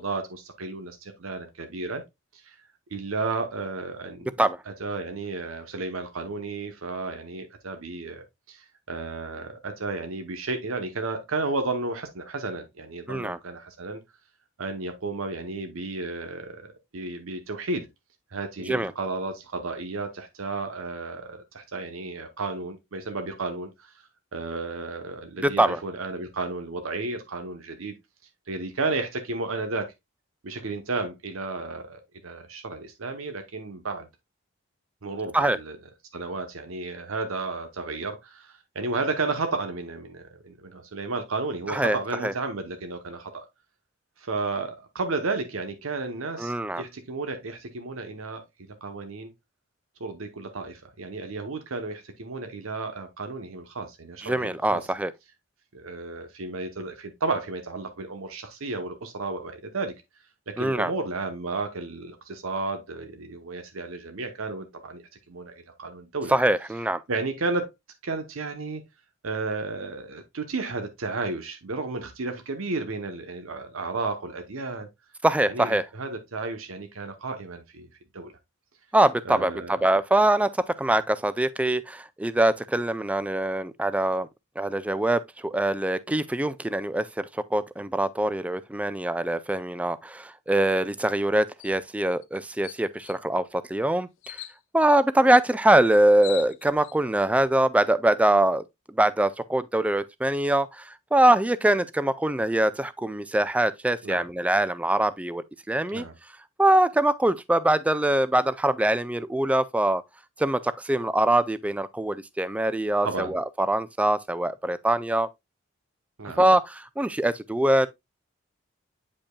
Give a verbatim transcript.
مستقلون استقلالا كبيرا، إلا آه، أن بالطبع. أتى يعني آه، سليمان القانوني، فيعني أتى ب آه، أتى يعني بشيء، يعني كان كان هو ظنه حسنا حسنا، يعني ظنه نعم. كان حسنا أن يقوم يعني ب آه، ب- بتوحيد هذه جميل. القرارات القضائية تحت آه، تحت يعني قانون، ما يسمى بقانون آه، الذي بالطبع. يعرفه الآن بالقانون الوضعي، القانون الجديد الذي كان يحتكم آنذاك بشكل تام إلى إلى الشرع الإسلامي، لكن بعد مرور بعض صحيح. السنوات يعني هذا تغير. يعني وهذا كان خطأ من من من من سليمان القانوني، هو خطأ صحيح. غير صحيح. متعمد لكنه كان خطأ. فقبل ذلك يعني كان الناس نعم. يحتكمون يحتكمون إلى إلى قوانين ترضي كل طائفة. يعني اليهود كانوا يحتكمون إلى قانونهم الخاص، يعني شرعهم جميل. آه الخاص صحيح. آآ فيما يت في طبعًا فيما يتعلق بالأمور الشخصية والأسرة وما إلى ذلك، لكن نعم. الأمور العامة كالاقتصاد الذي هو يسري على الجميع كانوا طبعًا يحتكمون إلى قانون الدولة. صحيح. نعم. يعني كانت كانت يعني آآ تتيح هذا التعايش بالرغم من الاختلاف الكبير بين ال يعني الأع الأعراق والأديان. صحيح. يعني صحيح. هذا التعايش يعني كان قائمًا في في الدولة. آه بالطبع. آآ بالطبع. فأنا أتفق معك صديقي. إذا تكلمنا عن على على جواب سؤال كيف يمكن أن يؤثر سقوط الإمبراطورية العثمانية على فهمنا آه، للتغيرات السياسية السياسية في الشرق الأوسط اليوم؟ وبطبيعة الحال آه، كما قلنا هذا بعد بعد بعد سقوط الدولة العثمانية، فهي كانت كما قلنا هي تحكم مساحات شاسعة نعم، من العالم العربي والإسلامي. نعم، وكما قلت فبعد ال- بعد الحرب العالمية الأولى فتم تقسيم الأراضي بين القوى الاستعمارية طبعًا، سواء فرنسا سواء بريطانيا، نعم، فأنشئت دول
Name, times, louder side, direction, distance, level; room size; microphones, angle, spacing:
voice 1, 0.0-2.0 2.3-2.6 2.9-4.3 4.8-14.0 14.6-17.9 18.3-23.9 24.3-27.9 28.5-29.9 30.4-34.1 35.0-35.8 36.1-43.5 44.2-48.4 48.8-49.3 50.0-54.9 55.7-59.9 60.5-65.5 65.8-66.3 67.1-67.7 68.0-68.8 69.2-74.9 75.5-77.9 78.1-78.3 79.2-79.7 104.0-104.2 105.9-106.1 113.0-113.3 116.2-116.4, right 3 dB, 85° right, 0.9 m, -33 dB
voice 2, 13.1-13.4 18.7-18.9 25.4-25.8 35.3-35.6 41.7-42.0 42.2-42.3 46.4-46.8 54.2-55.1 60.6-60.9 66.3-67.0 75.2-75.9 78.9-84.3 84.6-94.4 94.7-106.1 106.6-110.0 110.4-115.3 116.4-117.9, right 1 dB, 5° right, 0.3 m, -23 dB
sound 1, 91.6-91.8 92.2-92.3 92.6-93.2 94.2-94.6 95.7-95.8 96.0-97.0, left 14 dB, 65° left, 0.4 m, -40 dB
8.5 x 5.2 x 2.2 m
head